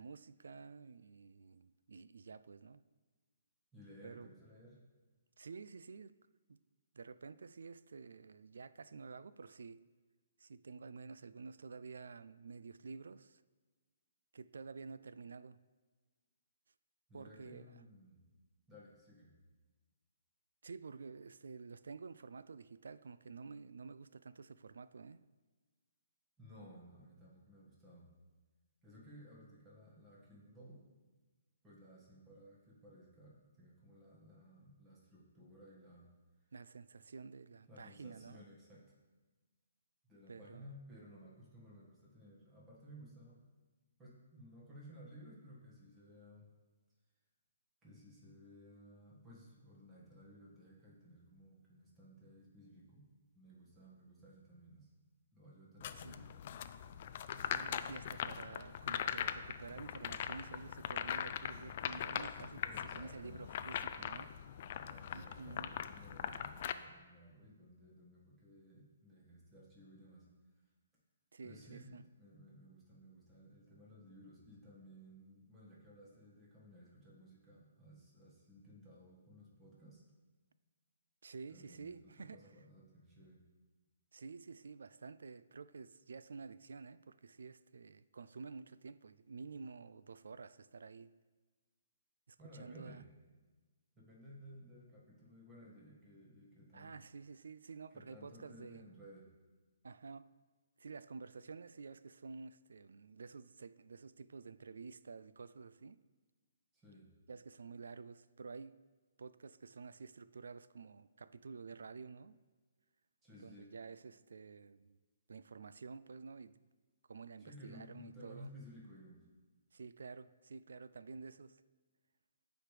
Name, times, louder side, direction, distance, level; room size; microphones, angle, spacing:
voice 1, 0.0-2.8 4.0-4.3 5.4-6.1 6.5-6.6 6.9-9.8 10.4-13.4 14.3-15.6 17.1-17.7 20.6-25.2 36.5-38.4 40.3-40.7 56.0-56.3 57.5-62.6 62.9-64.3 65.1-65.8 71.3-72.0 81.2-82.4 84.1-91.1 92.3-93.0 96.7-98.9 99.8-100.3 100.8-106.0 107.3-108.8 109.2-112.4 113.4-115.0 115.3-116.5 117.1-118.5 119.7-121.6, right 4 dB, 85° right, 0.3 m, -50 dB
voice 2, 3.7-4.8 17.1-18.2 18.7-19.3 26.4-28.1 28.8-30.8 31.6-36.1 37.7-38.9 40.1-43.4 44.0-46.5 47.8-53.0 53.3-54.9 55.3-56.3 62.6-63.4 64.7-70.3 70.5-70.6 71.4-80.0 81.5-83.4 92.4-93.0 93.9-97.0 97.9-99.3 106.7-107.1 113.2-113.7 117.4-119.2, equal, 10° right, 1.5 m, -57 dB
sound 1, 55.8-66.7, left 9 dB, 35° left, 0.3 m, -41 dB
15.0 x 5.0 x 3.3 m
hypercardioid pair, 175°, 0 cm